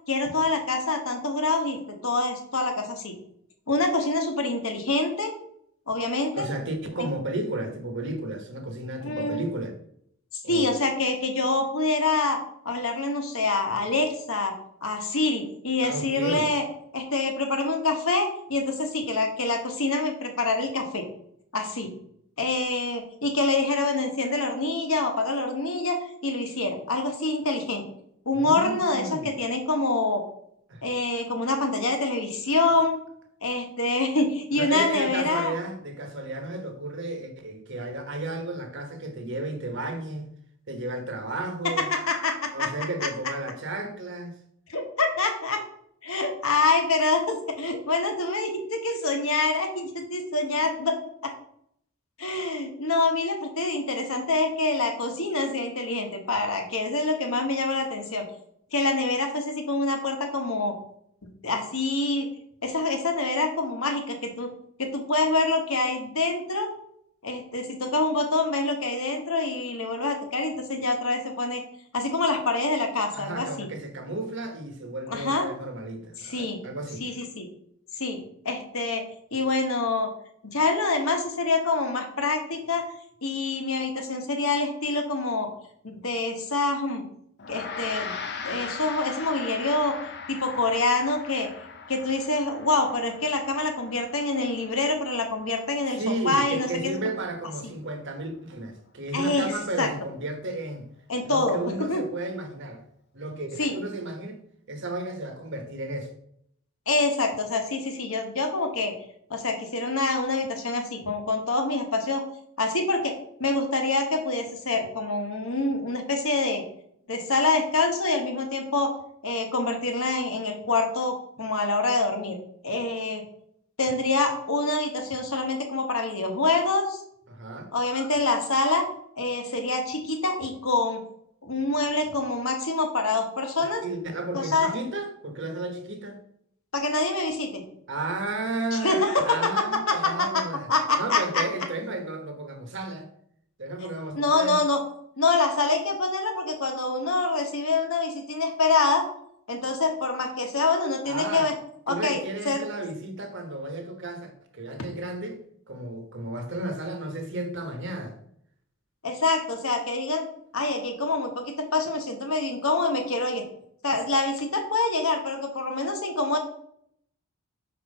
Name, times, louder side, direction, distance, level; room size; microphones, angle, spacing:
voice 1, 0.1-3.1 3.7-5.3 5.9-6.5 7.0-7.1 9.0-9.4 10.5-12.4 12.6-14.5 14.8-16.6 16.9-21.1 21.5-21.9 22.4-26.0 26.2-27.8 28.3-30.2 30.8-33.0 33.4-35.5 41.6-43.1 44.7-45.6 46.0-51.0 51.2-51.3 52.2-58.2 58.7-60.7 61.4-62.3 62.6-64.5 64.8-66.7 67.2-71.6 71.9-73.7 75.1-75.5 76.2-76.6 77.0-77.5 78.0-79.0 79.3-80.1 80.5-82.8 83.2-85.5 85.8-87.0 87.5-88.2 88.4-90.0 90.3-91.5 91.9-96.9 99.1-99.5 99.8-99.9 101.1-102.0 103.6-103.7 106.9-108.9 109.3-112.2 112.6-113.1 113.4-116.6 117.1-119.0 119.2-122.4 122.6-123.2 123.8-127.0 127.7-128.9 129.2-131.0 131.4-133.8 134.3-134.7 136.7-137.6 138.8-141.4 144.1-144.8 145.2-149.1 149.5-151.5 151.9-152.6 159.0-160.3 160.5-163.4 163.8-166.4, left 3 dB, 65° left, 1.2 m, -26 dB
voice 2, 6.3-9.8 10.4-10.8 15.8-16.5 28.3-29.3 30.7-30.8 34.5-40.3 40.7-41.9 42.5-44.4 73.1-77.0 95.9-100.9 101.2-102.8 103.1-104.4 104.7-106.1 127.3-127.7 133.6-136.2 137.9-140.7 141.0-143.1 143.6-144.6 151.0-151.5 151.9-155.4 155.7-158.1, right 2 dB, 55° right, 1.1 m, -33 dB
Gong, 87.4-96.9, left 5 dB, 50° left, 0.7 m, -40 dB
5.2 x 4.4 x 5.4 m
head